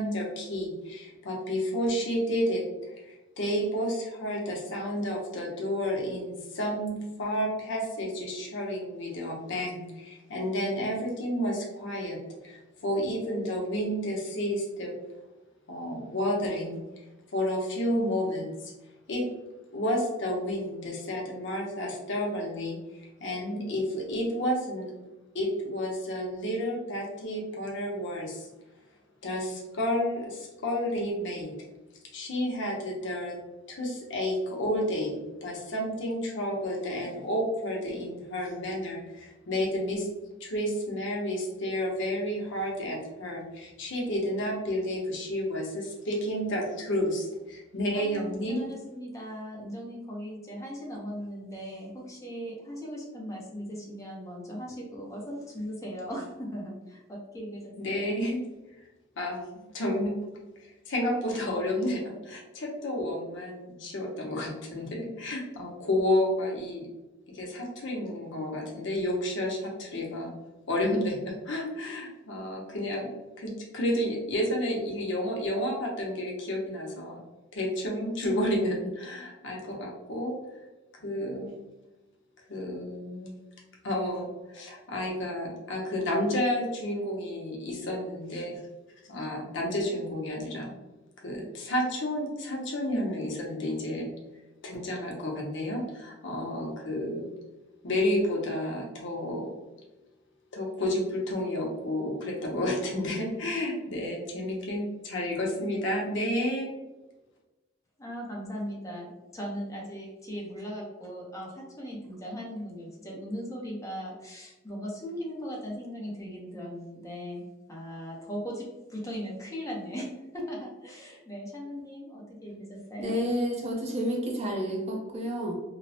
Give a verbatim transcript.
the key, but before she did it, they both heard the sound of the door in some far passage shutting with a bang, and then everything was quiet, for even the wind ceased uh, wuthering for a few moments. It was the wind, said Martha stubbornly, and if it wasn't, it was a little Betty Butterworth, the scull, scullery maid. She had the toothache all day, but something troubled and awkward in her manner made Mistress Mary stare very hard at her. She did not believe she was speaking the truth. 네, 영님. 고생하셨습니다. 은정님 거의 이제 한 시 넘었는데 혹시 하시고 싶은 말씀 있으시면 먼저 하시고 어서 주무세요. 어떻게 읽으셨어요? 네. 아, 정, 생각보다 어렵네요. 챕터 원만 쉬웠던 것 같은데 어, 고어가 이, 이게 사투리인 것 같은데 욕셔 사투리가 어렵네요. 어, 그냥 그, 그래도 예전에 이게 영화, 영화 봤던 게 기억이 나서 대충 줄거리는 알 것 같고 그, 그, 어, 아이가, 아, 그 남자 주인공이 있었는데 아, 남자 주인공이 아니라 그 사촌, 사촌이 한 명 있었는데 이제 등장할 것 같네요. 어, 그 메리보다 더, 더 고집불통이었고 그랬던 것 같은데 네, 재밌게 잘 읽었습니다. 네. 아, 감사합니다. 저는 아직 뒤에 몰라갖고 아, 사촌이 등장하는군요. 진짜 우는 소리가 뭔가 숨기는 것 같다는 생각이 들긴 들었는데 아, 더 고집불통이면 큰일 났네. 네, 샤누님 어떻게 읽으셨어요? 네, 저도 재밌게 잘 읽었고요.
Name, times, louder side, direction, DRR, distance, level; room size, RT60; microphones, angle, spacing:
voice 1, 0.0-2.6 3.0-14.9 15.7-17.0 17.3-18.7 19.1-19.2 19.7-22.8 23.2-24.9 25.3-28.5 29.2-31.5 32.1-33.4 33.7-40.1 40.4-48.6 57.8-58.4 59.2-59.4 59.7-60.1 60.9-66.9 67.3-70.3 70.7-73.1 73.4-77.2 77.5-80.4 81.0-81.5 82.5-83.3 83.8-88.6 89.1-90.7 91.2-94.1 94.6-97.3 97.8-99.5 100.5-106.7, left 1 dB, 65° left, -1 dB, 0.7 m, -31 dB
voice 2, 47.9-58.2 108.0-123.2, equal, 15° left, -3 dB, 0.7 m, -38 dB
voice 3, 123.0-125.6, equal, 35° right, -1 dB, 0.5 m, -30 dB
3.0 x 2.0 x 2.7 m, 1.1 s
head